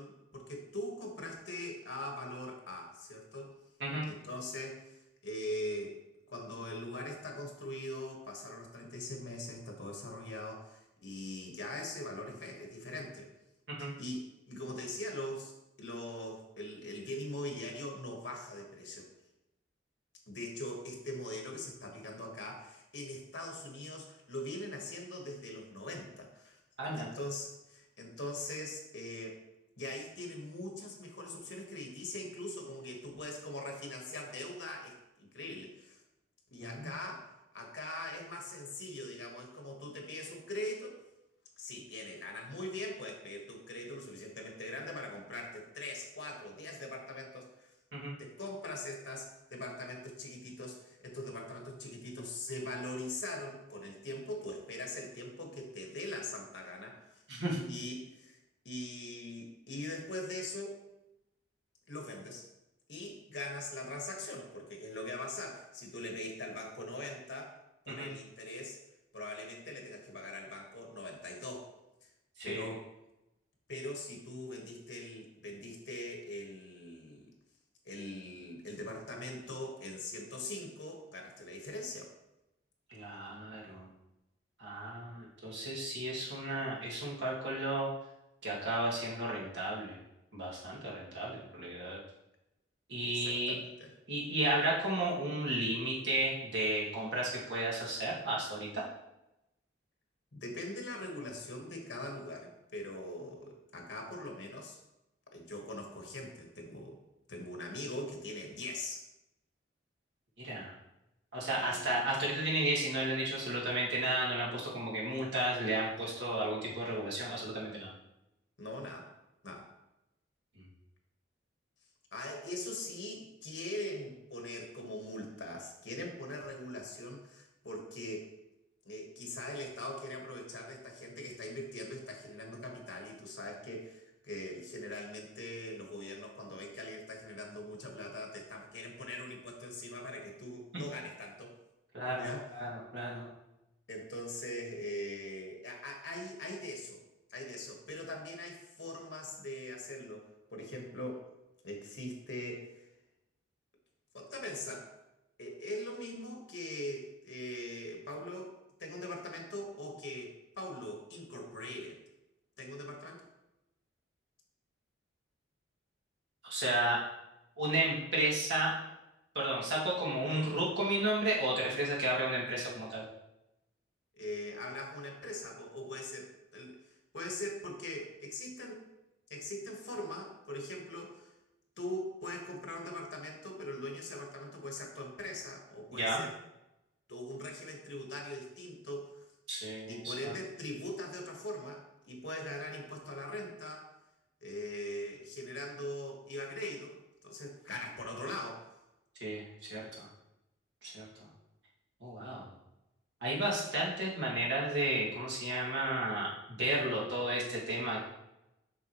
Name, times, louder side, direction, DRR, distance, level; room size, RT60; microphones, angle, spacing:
voice 1, 0.0-3.6 4.1-6.0 6.3-13.3 13.8-15.5 15.8-19.1 20.3-26.6 26.9-29.4 29.8-34.9 35.2-36.0 36.5-37.3 37.5-41.0 41.6-47.7 48.2-57.2 57.7-58.4 58.6-60.8 61.9-62.4 62.9-67.6 67.8-68.8 69.1-71.7 72.0-72.1 72.4-72.8 73.7-77.3 77.8-82.1 93.0-93.9 100.3-104.8 105.3-107.0 107.3-109.0 111.6-112.0 118.6-119.1 119.4-119.7 122.1-128.3 128.8-141.6 142.1-142.5 143.9-147.0 147.3-150.2 150.5-151.3 151.6-152.9 154.1-154.9 155.4-158.5 158.8-162.0 162.6-163.3 174.1-178.8 179.3-181.3 181.8-186.3 187.1-189.2 189.9-193.9 194.4-198.7, left 1 dB, 75° left, 1 dB, 1.4 m, -42 dB
voice 2, 26.8-27.1 36.6-36.9 47.9-48.1 57.3-57.6 67.9-68.1 72.4-72.7 82.9-83.9 84.6-87.9 88.4-90.0 90.3-92.0 92.9-93.5 94.1-98.8 110.4-110.7 111.3-117.9 141.9-143.3 166.4-167.0 167.6-168.7 169.3-173.0 185.9-186.2 189.5-190.3 199.2-200.1 200.8-201.0 202.0-202.5 203.2-206.3 206.6-208.0, right 1 dB, 70° right, -5 dB, 2.1 m, -33 dB
7.2 x 5.8 x 3.0 m, 0.91 s
head